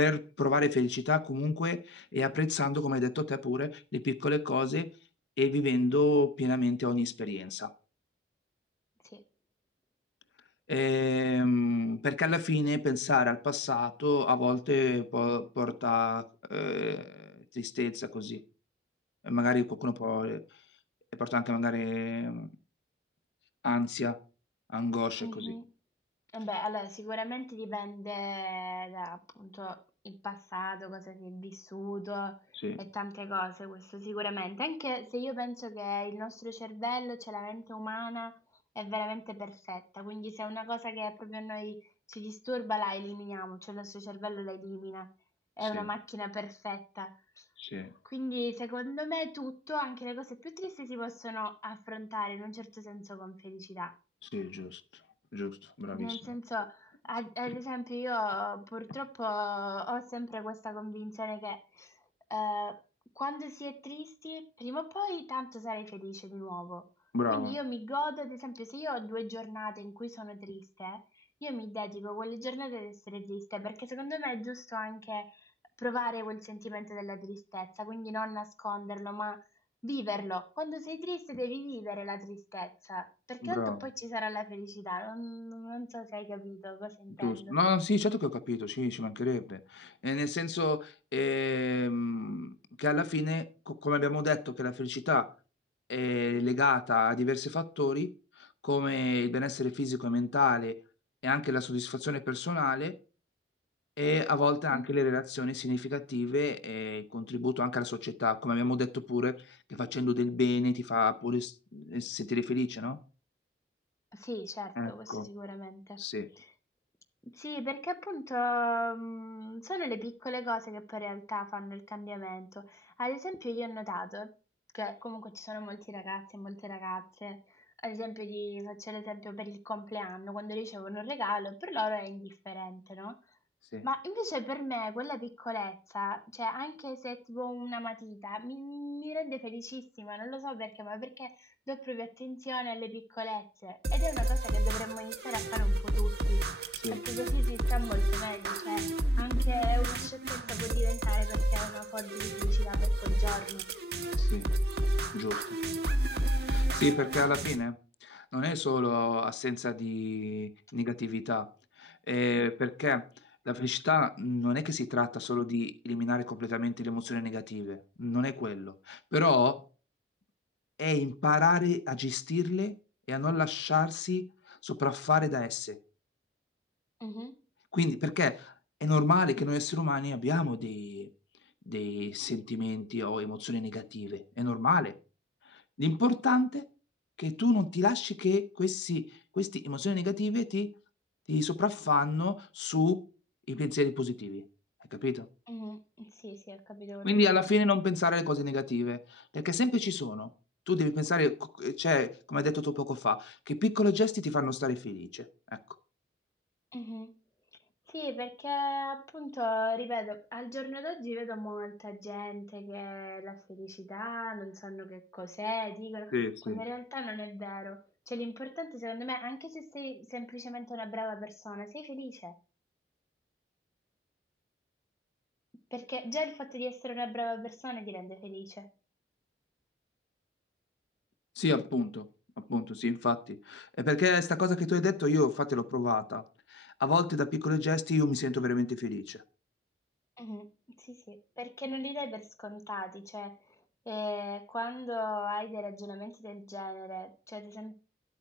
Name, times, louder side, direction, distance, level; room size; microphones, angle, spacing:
voice 1, 0.0-4.9 5.4-7.7 10.7-16.2 16.5-17.2 17.5-18.4 19.2-20.4 21.2-22.5 23.6-24.2 24.7-25.5 32.6-32.7 45.7-45.8 47.6-47.9 54.3-54.8 55.3-56.2 67.1-67.5 83.4-83.8 87.2-92.5 92.8-95.3 95.9-98.1 98.6-100.7 101.2-102.9 104.0-109.3 109.7-113.0 114.8-115.3 116.0-116.3 133.7-133.8 146.8-147.0 154.2-154.5 155.1-155.4 156.5-157.8 158.0-161.5 161.8-163.0 163.5-169.6 170.8-172.7 173.1-175.8 177.7-178.5 178.8-181.1 181.7-184.9 185.8-186.6 187.2-189.0 189.3-190.7 191.3-193.0 193.5-194.4 194.9-195.3 197.0-200.3 200.7-205.3 216.1-216.6 231.4-232.0 232.5-236.2 236.5-239.2, left 3 dB, 80° left, 0.7 m, -29 dB
voice 2, 25.2-25.7 26.3-29.8 30.0-32.4 32.8-38.4 38.7-41.8 42.1-45.1 45.6-47.4 48.0-53.9 55.9-61.9 62.3-62.8 63.2-66.8 67.3-75.5 75.8-79.4 79.8-87.5 104.7-104.8 114.1-116.0 116.3-116.5 117.3-124.3 124.7-133.2 133.8-148.9 149.1-153.7 177.0-177.4 195.5-197.2 206.7-207.1 207.9-222.4 225.7-228.7 240.2-240.5 240.8-243.4 243.9-247.8, left 1 dB, 15° left, 0.9 m, -38 dB
sound 1, 143.8-157.6, right 1 dB, 65° right, 1.3 m, -30 dB
11.0 x 8.2 x 4.5 m
head